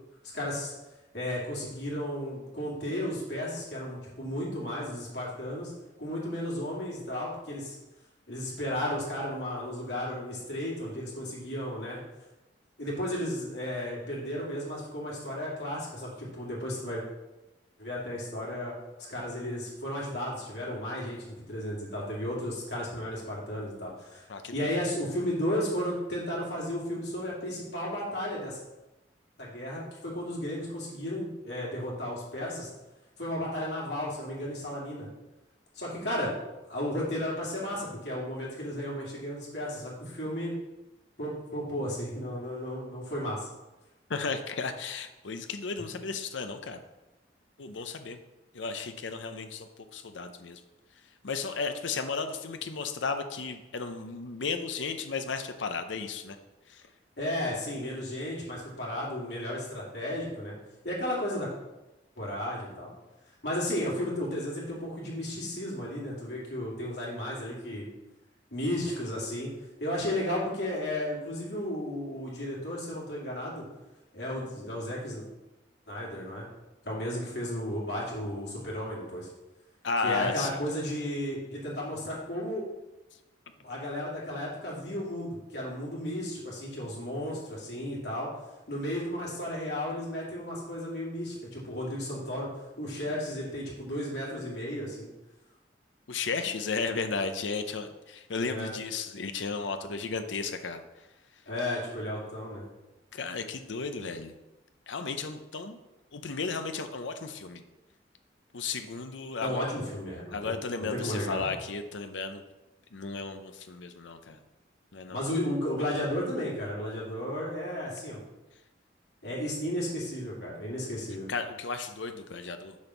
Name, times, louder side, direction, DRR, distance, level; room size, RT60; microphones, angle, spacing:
voice 1, 0.3-0.7 1.1-5.7 6.0-7.8 8.3-12.0 12.8-17.0 17.8-18.7 19.1-24.2 24.5-28.6 29.4-32.7 33.2-35.1 35.7-36.4 36.7-40.5 41.2-43.5 57.2-60.6 60.8-61.5 62.2-62.9 63.4-67.9 68.5-69.5 69.8-73.6 74.1-75.2 75.9-76.4 76.8-79.3 80.0-82.6 83.6-88.3 88.7-92.5 92.8-95.1 98.4-98.7 101.5-102.6 109.4-111.5 115.1-118.2 119.2-121.3, left 1 dB, 65° left, -5 dB, 2.8 m, -34 dB
voice 2, 24.3-24.7 44.1-46.8 47.6-48.2 48.5-50.6 51.2-56.4 56.7-56.8 79.8-80.6 96.1-100.8 103.1-104.3 104.9-105.8 106.1-107.6 108.5-109.6 110.3-112.4 112.9-114.4 114.9-115.2 121.3-122.8, left 4 dB, 90° left, 7 dB, 0.7 m, -34 dB
6.5 x 5.4 x 5.8 m, 1.0 s
head